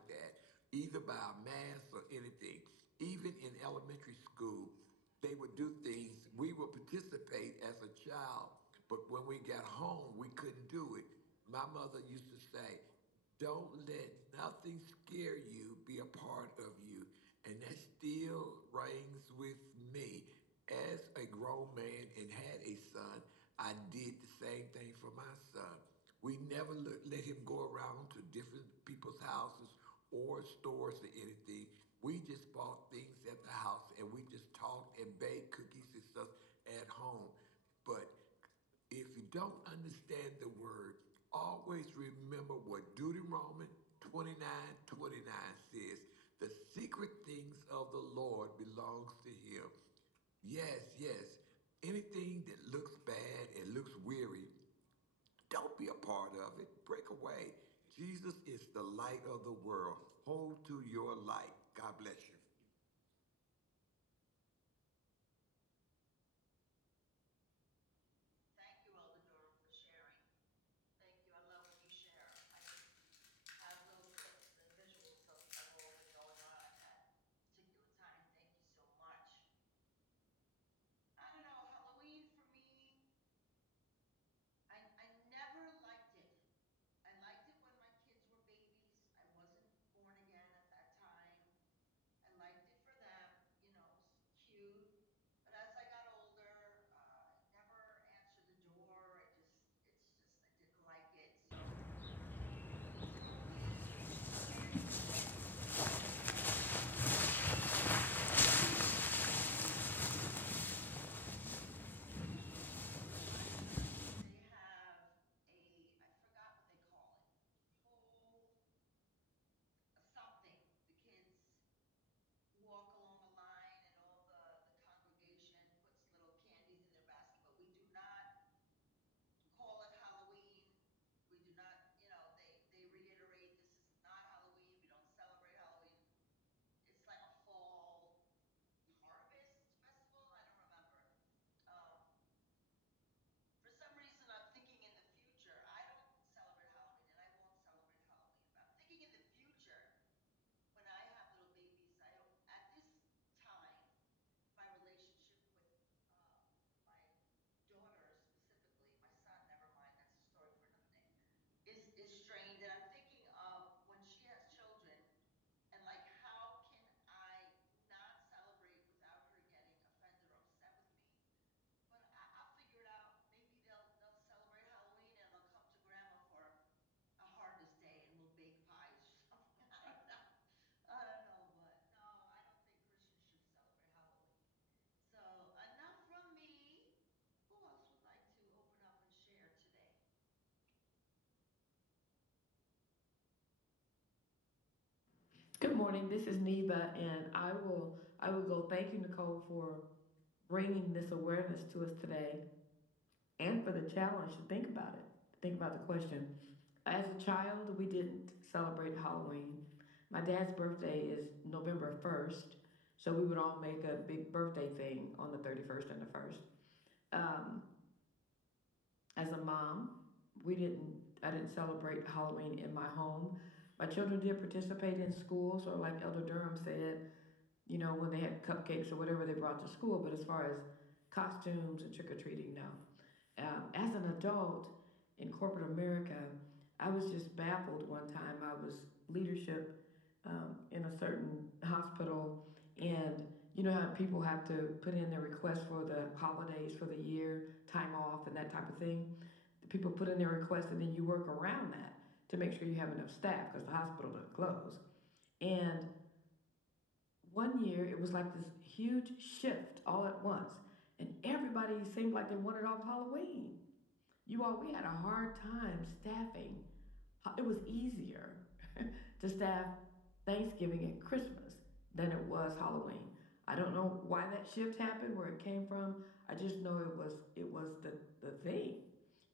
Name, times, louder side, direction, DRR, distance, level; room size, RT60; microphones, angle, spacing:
voice 1, 0.0-4.7 5.2-11.0 11.5-12.8 13.4-20.4 20.7-25.8 26.2-31.7 32.0-37.3 37.9-38.1 38.9-40.9 41.3-43.7 44.0-49.7 50.4-51.4 51.8-54.5 55.5-57.5 57.9-62.4, right 5 dB, 70° right, 13 dB, 0.5 m, -48 dB
voice 2, 68.5-70.2 71.0-72.9 73.6-77.0 77.5-79.5 81.2-82.9 84.7-86.3 87.0-91.5 92.2-94.9 95.4-105.2 111.0-111.5 112.8-115.1 115.5-117.2 117.8-118.5 120.0-120.7 121.0-121.6 122.5-130.8 131.3-136.0 136.8-138.1 138.9-141.0 141.4-142.4 143.6-149.9 150.7-153.0 153.3-153.9 154.6-155.6 156.1-156.4 156.9-157.1 157.7-165.3 165.7-171.1 171.9-176.5 177.2-180.2 180.5-184.3 185.1-186.9 187.5-189.9, right 2 dB, 45° right, 0 dB, 2.3 m, -64 dB
sound 1, 71.5-76.8, left 4 dB, 85° left, 3.2 m, -62 dB
sound 2, 101.5-114.2, left 2 dB, 10° left, 0.4 m, -40 dB
voice 3, 195.3-199.8 200.5-202.4 203.4-205.0 205.4-206.5 206.9-209.6 209.9-212.5 213.0-216.4 217.1-217.6 219.2-219.9 220.4-227.2 227.7-230.6 231.1-234.7 235.2-236.4 236.8-239.6 240.2-242.3 242.8-243.3 243.5-249.4 249.7-251.9 252.3-254.8 255.4-255.9 257.2-263.5 264.3-266.6 267.2-269.7 270.3-271.6 271.9-273.1 273.5-278.0 278.2-278.8, left 2 dB, 35° left, 6 dB, 0.7 m, -41 dB
sound 3, 264.5-267.1 267.4-268.0 268.4-272.6, equal, 60° left, 2.4 m, -60 dB
11.0 x 11.0 x 3.2 m, 0.87 s
head